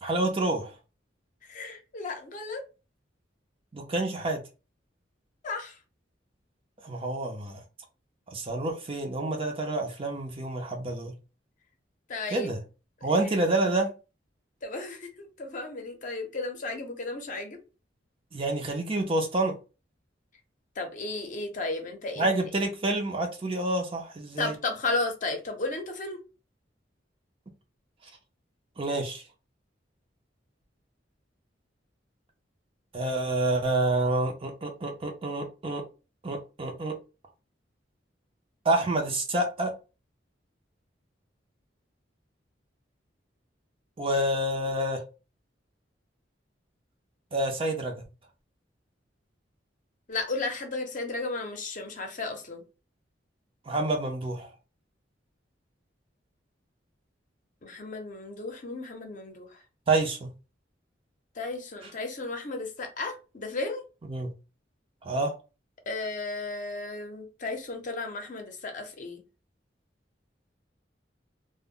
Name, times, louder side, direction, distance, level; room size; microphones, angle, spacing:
voice 1, 0.0-0.7 3.7-4.4 6.8-7.6 8.3-11.1 12.3-12.6 13.0-13.9 18.3-19.6 22.2-24.5 28.8-29.2 32.9-35.9 36.2-37.0 38.6-39.8 44.0-45.0 47.3-48.0 53.7-54.5 59.9-60.3 61.8-61.9 64.1-64.3 65.0-65.3, right 2 dB, 30° right, 0.5 m, -28 dB
voice 2, 1.5-2.6 5.4-5.7 12.1-12.5 13.0-13.1 14.6-17.6 20.8-22.3 24.4-26.2 50.1-52.6 57.6-59.6 61.4-63.8 65.9-69.2, left 3 dB, 45° left, 0.7 m, -34 dB
2.1 x 2.0 x 3.6 m
head